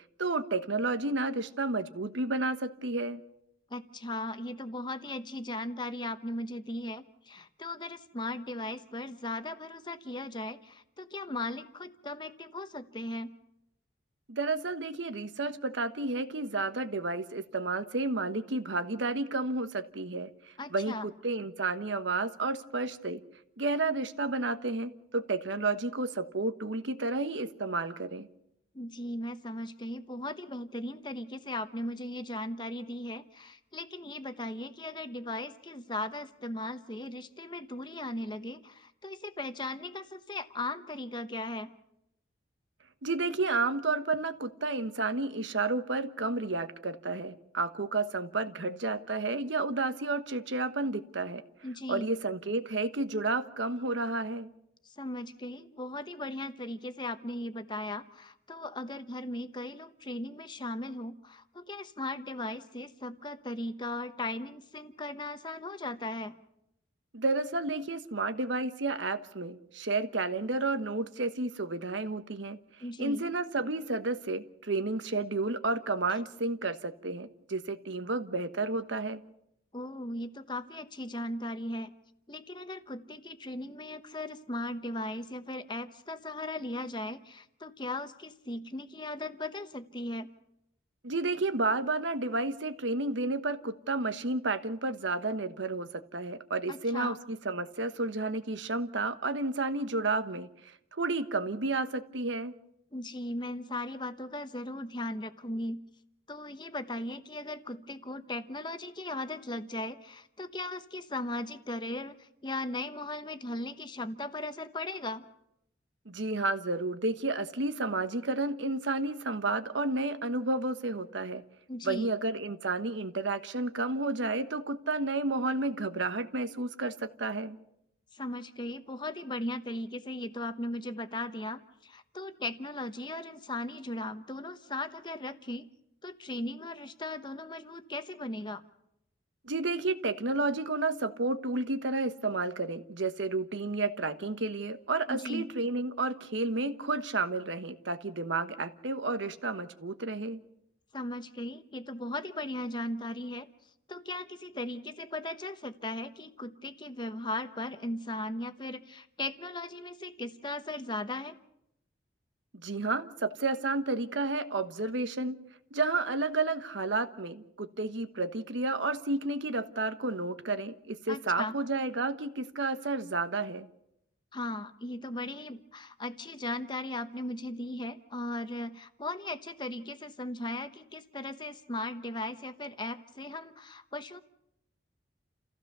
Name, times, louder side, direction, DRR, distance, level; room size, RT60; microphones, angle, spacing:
voice 1, 0.2-3.2 14.3-20.3 20.7-23.2 23.6-28.3 43.0-51.4 51.9-54.5 67.1-72.6 73.0-79.2 91.0-102.5 116.0-121.4 121.8-127.6 139.4-150.4 162.6-165.4 165.7-173.7, right 3 dB, 80° right, 11 dB, 1.2 m, -31 dB
voice 2, 3.7-13.3 20.6-21.1 28.7-41.7 51.6-52.1 54.8-66.4 72.8-73.2 79.7-81.9 82.3-90.3 96.7-97.1 102.9-105.8 106.3-115.3 121.7-122.1 128.1-135.7 136.0-138.6 145.1-145.5 150.9-153.5 153.9-161.4 171.1-171.6 174.3-184.2, left 1 dB, 25° left, 10 dB, 1.0 m, -37 dB
29.5 x 15.5 x 6.8 m, 0.81 s
head